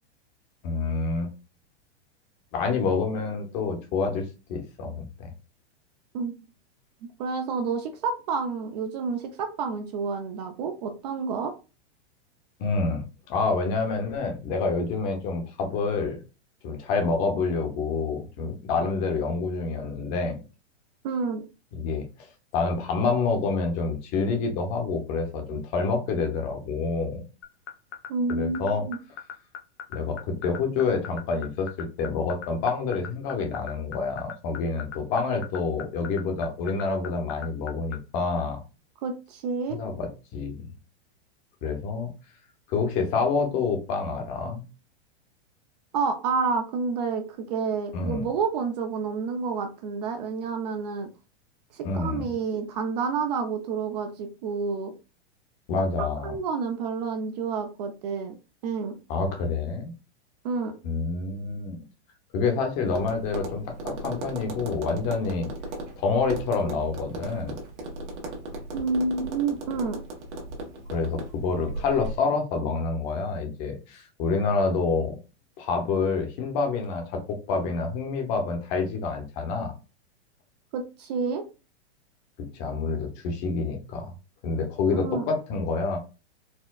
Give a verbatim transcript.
음. 많이 먹으면 또 좋아질 수도 있어, 근데. 음. 그래서 너 식사빵, 요즘 식사빵을 좋아한다고? 어떤 거? 음. 아, 왜냐면은 내가 요즘에 좀 밥을 좀 잘 먹어보려고 좀 나름대로 연구 중이었는데, 응, 이게 나는 밥만 먹으면 좀 질리기도 하고 그래서 좀 덜 먹게 되더라고. 그래서 음, 내가 그때 호주에 잠깐 있었을 때 먹었던 빵들이 생각이 나는 거야. 거기는 또 빵을 또 여기보다, 우리나라보다 많이 먹으니까 그치. 찾아봤지. 그래서 그 혹시 사워도우 빵 알아? 어, 알아. 근데 그게, 그거 응, 먹어본 적은 없는 것 같은데? 왜냐하면은 응, 식감이 단단하다고 들어가지고, 딱딱한 맞아. 거는 별로 안 좋아하거든. 응, 아, 그래? 응, 음, 그게 사실 너 말대로 좀 딱딱한 편이고 완전히 덩어리처럼 나오거든. 음, 응, 그래서 그거를 칼로 썰어서 먹는 거야. 이제 우리나라도 밥을 흰밥이나 잡곡밥이나 흑미밥은 달지가 않잖아. 그치. 그치, 아무래도 주식이니까. 근데 거기도 응, 똑같은 거야.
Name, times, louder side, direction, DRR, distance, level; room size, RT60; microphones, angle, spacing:
voice 1, 0.6-1.3 2.5-5.3 12.6-16.2 16.6-20.4 21.7-22.3 22.5-27.2 28.3-28.9 29.9-38.6 39.7-40.6 41.6-42.1 42.7-44.6 47.9-48.2 51.8-52.2 55.7-56.3 59.1-59.9 60.8-61.8 62.3-65.5 66.0-67.5 70.9-75.2 75.6-79.7 82.5-84.1 84.4-86.0, left 4 dB, 35° left, 3 dB, 0.8 m, -27 dB
voice 2, 7.2-11.5 21.0-21.4 28.1-29.0 39.0-39.8 45.9-51.1 51.7-54.9 56.2-58.4 58.6-58.9 60.4-60.7 68.7-70.0 80.7-81.5 84.9-85.2, right 5 dB, 40° right, 6 dB, 0.4 m, -29 dB
sound 1, 27.4-38.0, left 8 dB, 90° left, 0.8 m, -37 dB
Tap, 62.9-72.2, right 1 dB, 80° right, 1.2 m, -37 dB
4.3 x 2.1 x 2.3 m, 0.31 s
supercardioid pair, 155°, 35 cm